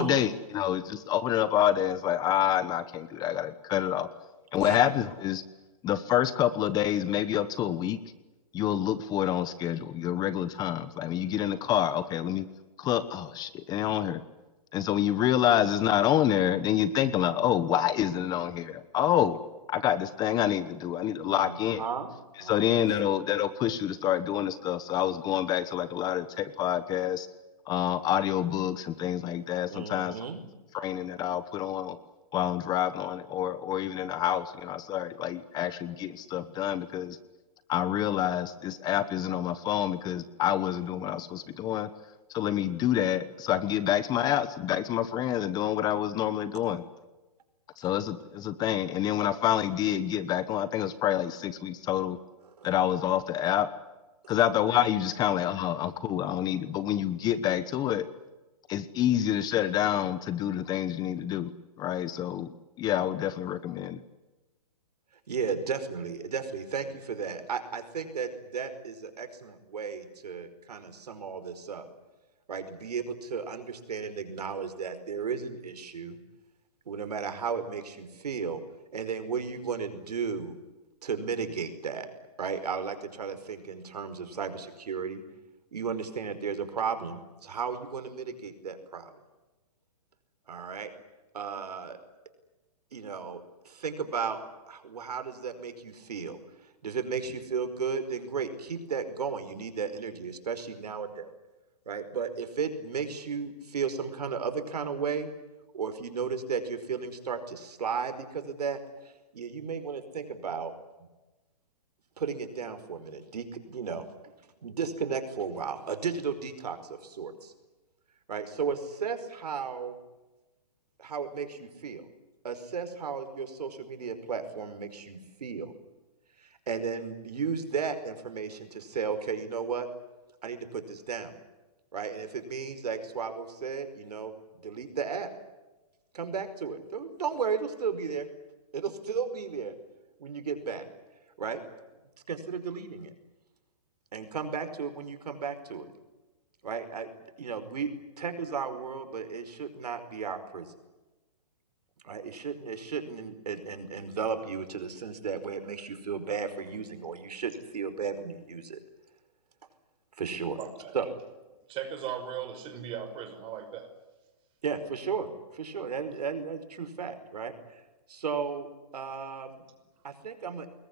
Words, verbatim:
day, you know, just opening up all day. It's like, ah, no, I can't do that. I gotta cut it off. And what happens is the first couple of days, maybe up to a week, you'll look for it on schedule, your regular times. Like when you get in the car, okay, let me club, oh shit, it ain't on here. And so when you realize it's not on there, then you're thinking like, oh, why isn't it on here? Oh, I got this thing I need to do. I need to lock in. Uh-huh. And so then that'll that'll push you to start doing the stuff. So I was going back to like a lot of tech podcasts, uh, audio books and things like that. Sometimes mm-hmm. training that I'll put on while I'm driving on it, or or even in the house. You know, I started like actually getting stuff done because I realized this app isn't on my phone because I wasn't doing what I was supposed to be doing. So let me do that so I can get back to my apps, back to my friends and doing what I was normally doing. So it's a it's a thing. And then when I finally did get back on, I think it was probably like six weeks total that I was off the app. Because after a while, you just kind of like, oh, I'm cool, I don't need it. But when you get back to it, it's easier to shut it down to do the things you need to do, right? So yeah, I would definitely recommend it. Yeah, definitely, definitely. Thank you for that. I, I think that that is an excellent way to kind of sum all this up, right? To be able to understand and acknowledge that there is an issue, no matter how it makes you feel, and then what are you going to do to mitigate that, right? I would like to try to think in terms of cybersecurity. You understand that there's a problem, so how are you going to mitigate that problem? All right. Uh, you know, think about how does that make you feel? If it makes you feel good, then great. Keep that going. You need that energy, especially nowadays, right? But if it makes you feel some kind of other kind of way, or if you notice that your feelings start to slide because of that, yeah, you may want to think about putting it down for a minute. De- you know, disconnect for a while. A digital detox of sorts, right? So assess how how it makes you feel. Assess how your social media platform makes you feel. And then use that information to say, okay, you know what? I need to put this down, right? And if it means, like Swabo said, you know, delete the app. Come back to it. Don't, don't worry, it'll still be there. It'll still be there when you get back, right? Just consider deleting it. And come back to it when you come back to it, right? I, you know, we tech is our world, but it should not be our prison. Right? It shouldn't. It shouldn't en- en- envelop you to the sense that way it makes you feel bad for using it, or you shouldn't feel bad when you use it. For sure. So, tech is our world. It shouldn't be our prison. I like that. Yeah, for sure. For sure. That, that that's a true fact, right? So, um, I think I'm gonna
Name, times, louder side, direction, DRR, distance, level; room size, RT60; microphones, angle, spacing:
voice 1, 0.0-4.1 4.5-5.4 5.8-8.0 8.5-12.5 12.8-14.2 14.7-19.4 19.7-21.8 22.4-27.3 27.7-30.2 30.7-32.0 32.3-37.2 37.7-41.9 42.3-46.8 47.8-52.2 52.6-53.7 54.3-58.1 58.7-61.5 61.8-62.5 62.8-64.0, left 11 dB, 20° left, 14 dB, 1.1 m, -27 dB
voice 2, 21.3-22.1 22.4-22.6 22.9-23.0 29.7-30.4 52.6-52.7 54.2-54.3 65.3-71.8 72.5-76.2 76.8-78.6 78.9-80.6 81.0-82.1 82.4-85.2 85.7-89.1 90.5-90.9 91.3-92.0 92.9-94.4 94.7-96.4 96.8-101.3 101.8-105.3 105.7-110.7 112.2-114.0 114.6-117.5 118.3-119.9 121.0-122.0 122.4-125.7 126.4-129.9 130.4-131.3 131.9-134.3 134.6-135.3 136.1-138.3 138.7-139.7 140.2-140.8 141.4-141.6 142.3-143.1 144.1-145.9 146.6-147.1 147.4-147.9 148.2-150.7 152.0-158.8 160.2-160.6 160.9-161.1 164.6-165.3 165.5-167.8 168.1-168.7 168.9-169.7 170.0-170.7, right 6 dB, 80° right, 9 dB, 5.1 m, -34 dB
voice 3, 160.6-161.0 161.7-163.9, right 9 dB, 25° right, 6 dB, 5.5 m, -37 dB
26.5 x 21.5 x 9.8 m, 1.1 s
hypercardioid pair, 150°, 20 cm